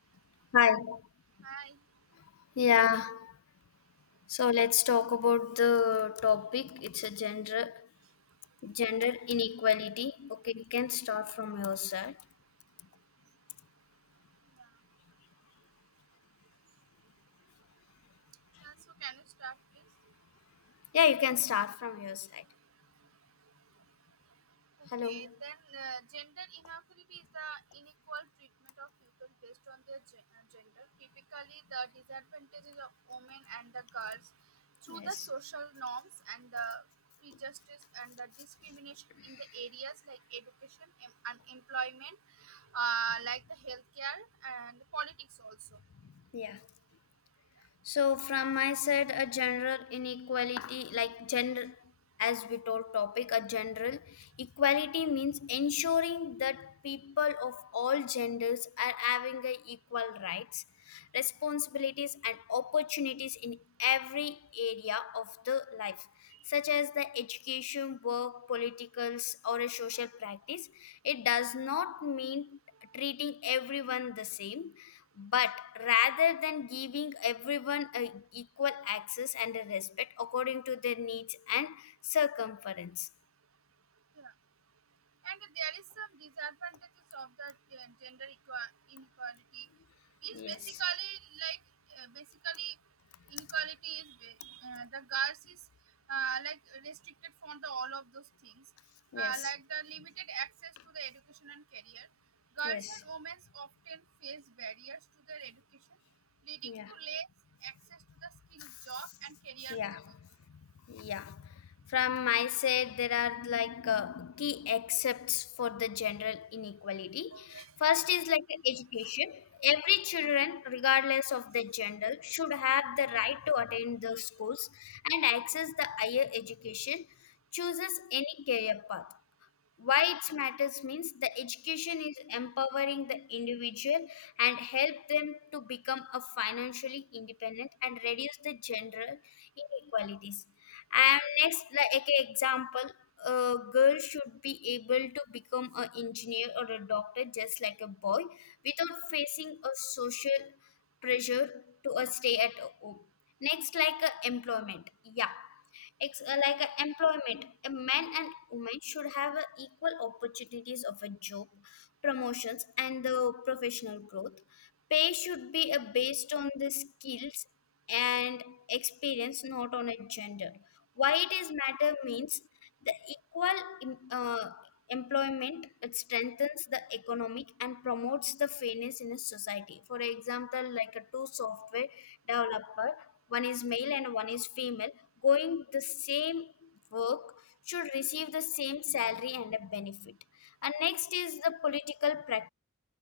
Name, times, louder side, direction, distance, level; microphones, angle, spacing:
voice 1, 0.5-1.0 2.6-3.4 4.3-7.9 8.6-12.2 20.9-22.4 24.9-25.4 34.9-35.1 39.2-39.4 46.3-46.7 47.8-51.8 52.2-66.1 66.5-72.6 72.9-83.1 90.3-90.8 93.4-93.5 99.1-99.3 102.6-102.9 106.6-106.9 109.7-110.1 110.9-111.5 111.9-127.1 127.5-129.2 129.8-142.9 143.2-150.6 151.0-153.0 153.4-164.4 164.9-167.4 167.9-170.6 171.0-172.4 172.8-187.4 187.7-190.2 190.4-192.5, left 9 dB, 75° left, 0.4 m, -32 dB
voice 2, 1.4-1.8 14.6-14.7 18.6-18.7 19.0-19.6 24.8-26.8 27.1-28.3 28.8-28.9 29.4-30.2 30.5-30.9 31.3-34.2 34.8-36.8 37.2-40.4 41.0-45.1 45.4-45.6 66.3-66.4 70.0-70.1 84.2-84.3 85.2-86.8 87.1-89.7 90.2-91.6 91.9-92.8 93.3-95.6 96.1-98.6 99.2-102.1 102.6-105.0 105.3-105.6 106.5-107.3 107.6-110.0 117.3-117.7, right 6 dB, 80° right, 1.7 m, -41 dB
head